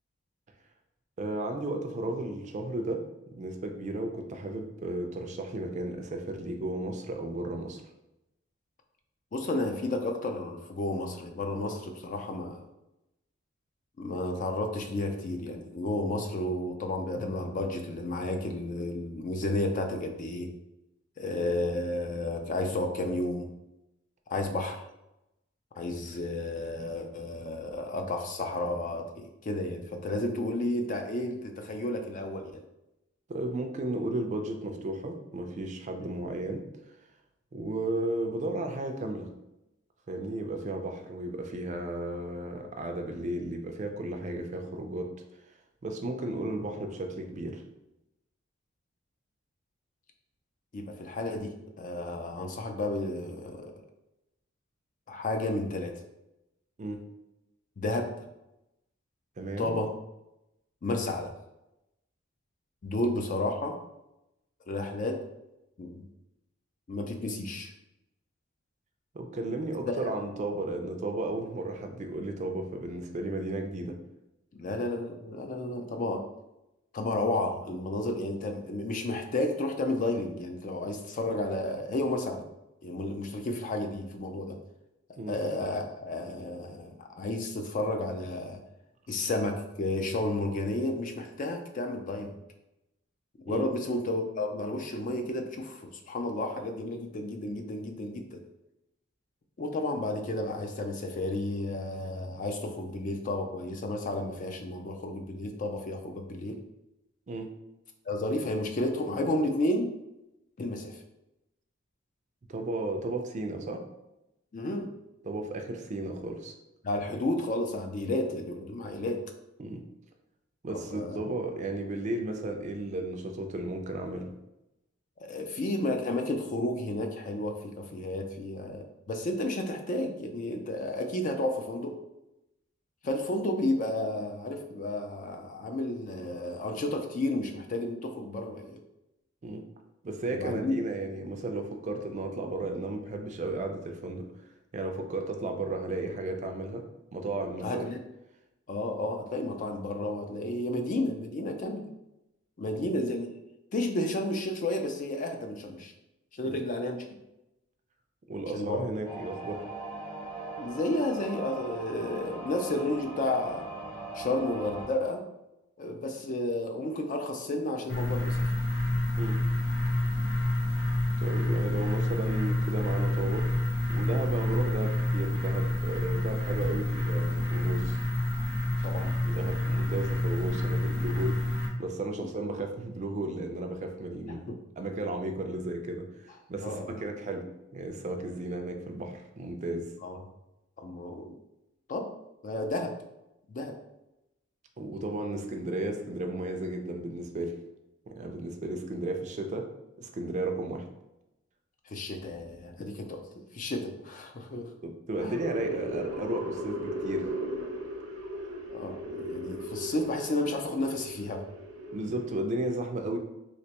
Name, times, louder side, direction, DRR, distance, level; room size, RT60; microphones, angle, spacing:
voice 1, 1.2-3.0 3.3-7.8 33.3-36.6 37.5-39.3 40.1-45.1 45.8-47.6 56.8-57.0 59.4-59.8 69.1-74.0 85.2-85.4 93.5-93.7 107.3-107.5 112.5-113.8 115.2-116.5 119.6-119.8 120.6-124.3 139.4-139.7 140.0-144.3 144.7-146.8 147.1-147.9 158.3-159.7 169.2-169.4 171.2-173.4 173.9-178.0 179.2-181.4 181.8-186.0 186.5-187.4 187.7-189.9 194.8-197.5 198.1-199.7 200.0-200.8 204.8-207.3 211.9-213.2, right 2 dB, 35° right, 4 dB, 0.4 m, -34 dB
voice 2, 9.3-12.6 14.0-20.5 21.2-23.5 24.3-24.8 25.8-32.6 50.7-53.7 55.1-55.9 57.8-58.1 59.6-59.9 60.8-61.3 62.8-63.7 64.7-65.2 65.8-66.1 66.9-67.7 69.9-70.0 74.5-76.2 76.9-82.4 82.8-84.6 85.3-88.6 89.1-92.3 93.5-98.4 99.6-106.6 108.1-109.9 110.6-111.0 114.5-114.9 116.8-119.2 120.7-121.2 125.2-131.9 133.0-138.8 140.3-140.8 147.6-148.0 148.7-151.9 152.6-153.3 153.7-155.9 156.4-157.1 158.5-158.8 160.6-163.7 164.1-165.2 165.8-168.5 178.8-179.1 182.2-182.3 184.5-184.6 186.6-187.0 190.0-190.2 190.8-191.3 191.9-192.0 192.4-192.9 193.5-193.7 201.9-203.2 203.5-204.7 205.2-205.3 208.7-211.4, left 1 dB, 40° left, 4 dB, 0.4 m, -32 dB
sound 1, 159.0-164.9, right 2 dB, 25° left, 1.1 m, -40 dB
sound 2, 167.9-181.7, left 1 dB, 55° left, 1.2 m, -28 dB
sound 3, 205.2-212.4, equal, 80° right, 0.6 m, -37 dB
3.3 x 2.9 x 2.9 m, 0.90 s
head